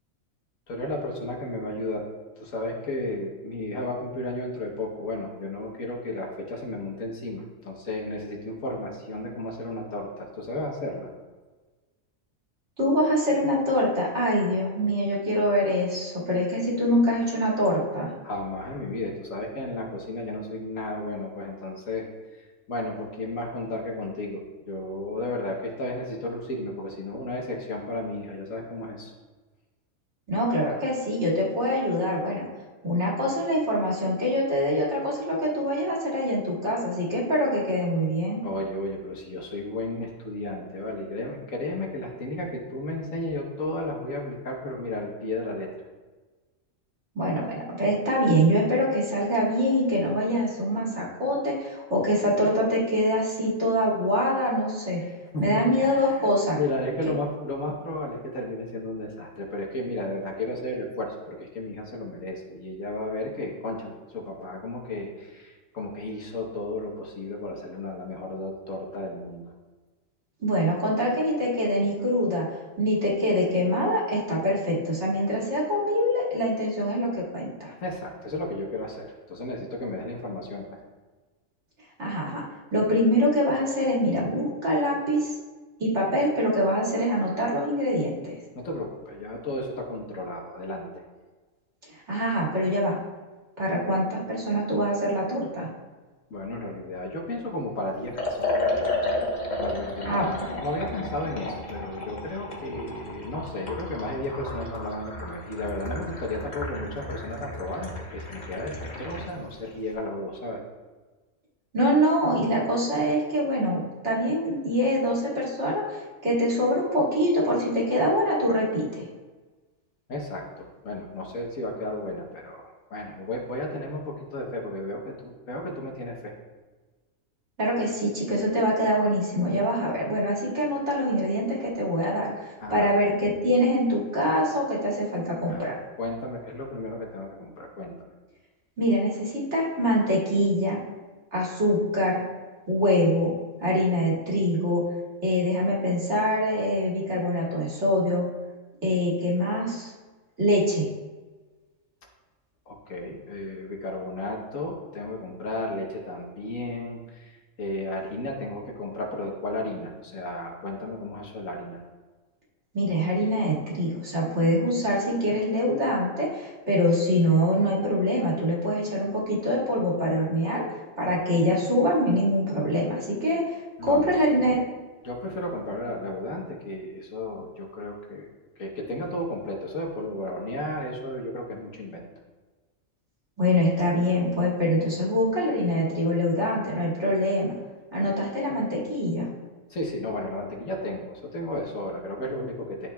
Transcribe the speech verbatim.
Tú eres la persona que me va a ayudar. Tú sabes que mi hija va a cumplir año dentro de poco. Bueno, yo no quiero que la fecha se me monte encima. Entonces necesito información de cómo hacer una torta. ¿Tú sabes hacerla? Tú vas a hacer una torta. Ay, Dios mío, yo quiero ver eso. Pero es que si tú nunca has hecho una torta. Jamás en mi vida. Y tú sabes que en la cocina yo no soy nada bueno. Pues entonces, bueno, ¿por quién más contar que contigo? Yo de verdad que esta vez necesito lucirme porque si no es una decepción para mi hija. Ya sabes cómo es eso. No, claro que sí, yo te puedo ayudar. Bueno, una cosa es la información que yo te dé y otra cosa es lo que tú vayas a hacer allá en tu casa. Así que espero que quede muy bien. Oye, oye, pero si yo soy buen estudiante, ¿vale? Créeme, créeme que las técnicas que tú me enseñas yo todas las voy a aplicar, pero mira, al pie de la letra. Bueno, bueno, pero está bien. Yo espero que salga bien y que no vayas a hacer un masacote o que esa torta te quede así toda aguada, no sé. Me da miedo dos cosas. Mira, es que lo Que más, lo más probable es que termine siendo un desastre, pero es que, mira, de verdad quiero hacer el esfuerzo, porque es que mi hija se lo merece y ella va a ver que, concha, su papá como que, como que hizo todo lo posible por hacerle una, la mejor torta del mundo. Bueno, con tal que ni te quede ni cruda ni te quede quemada, está perfecto. O sea, mientras sea comible, la intención es lo que cuenta. Exacto, eso es lo que yo quiero hacer. Entonces necesito que me des la información, pues. Ajá, ajá. Lo primero que vas a hacer es, mira, busca lápiz y papel, que lo que vas a hacer es anotar los ingredientes. No te preocupes, ya todo eso está controlado. Adelante. Ajá, ajá, pero ya va. ¿Para cuántas personas tú vas a hacer la torta? Bueno, en realidad yo pienso como para diez personas. Realmente no, Ah, no había pensado en eso, pero yo creo que, no sé, yo creo que más de diez personas no la van a comer. Y la verdad no me gustaría tampoco que muchas personas la probaran, porque se me queda desastrosa, no se riega la voz, ¿sabes? no, no, y la cosa es que, bueno, está bien diez, doce personas, que te sobra un poquito, por si te queda buena, tú repites. Exacto. Bueno, no sé si va a quedar buena, pero bueno, voy, voy a tener un poquito de fe, porque veo que tú, veo que tú me tienes fe. Claro que sí, chico, eso te va a quedar buenísimo, ya vas a ver. Bueno, así que anota los ingredientes que te voy a dar para Ajá, ver qué tienes en tu casa o qué te hace falta ajá. comprar. Cuéntame, ¿qué es lo primero que tengo que comprar? Cuéntame. Mira, necesitas mantequilla, azúcar, huevo, harina de trigo, eh, déjame pensar, eh, bicarbonato de sodio, eh, ¿qué más? Leche. Ok, eh, bicarbonato, tengo que comprar leche también, eh, harina tengo que comprar, pero ¿de cuál harina? O sea, cuéntame cómo es eso de la harina. Mira, es harina de trigo, o sea, puedes usar si quieres leudante, pero si no, no hay problema. Tú le puedes echar un poquito de polvo para hornear para que ella suba, no hay ningún problema. Así que No, compra la yo, harina de... yo prefiero comprar la laudante, que eso yo creo que, que, que tenga todo completo. Eso de polvo para hornear, eso yo creo que es mucho invento. Bueno, está bien, pues, pero entonces busca la harina de trigo leudante, no hay problema. Anotaste la mantequilla. Sí, sí, no, bueno, la mantequilla tengo, eso tengo de sobra, creo que es lo único que tengo.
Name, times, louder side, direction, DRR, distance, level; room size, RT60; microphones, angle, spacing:
voice 1, 0.7-2.1 2.4-11.1 18.2-22.1 22.3-29.1 38.4-45.7 55.0-69.5 77.8-80.8 88.5-91.0 96.3-98.6 99.6-110.6 120.1-126.3 132.6-132.9 135.5-135.7 136.0-138.1 152.7-161.8 173.8-174.1 175.0-178.3 178.6-182.1 189.7-192.9, left 1 dB, 70° left, 0 dB, 1.6 m, -33 dB
voice 2, 12.8-18.1 30.3-32.4 32.8-38.4 47.1-55.0 55.4-56.6 70.4-72.5 72.8-77.7 82.0-82.4 82.7-85.3 85.8-88.3 91.9-93.0 93.6-95.7 100.1-100.3 111.7-119.1 127.6-135.8 138.8-140.8 141.3-142.2 142.7-143.3 143.6-144.8 145.2-148.3 148.8-149.9 150.4-150.9 162.7-170.6 171.0-174.6 183.4-187.5 187.9-189.3, equal, 55° right, -6 dB, 2.6 m, -24 dB
Liquid, 98.1-109.3, left 2 dB, 35° left, 1.2 m, -33 dB
11.5 x 7.4 x 2.3 m, 1.3 s
omnidirectional pair, 1.4 m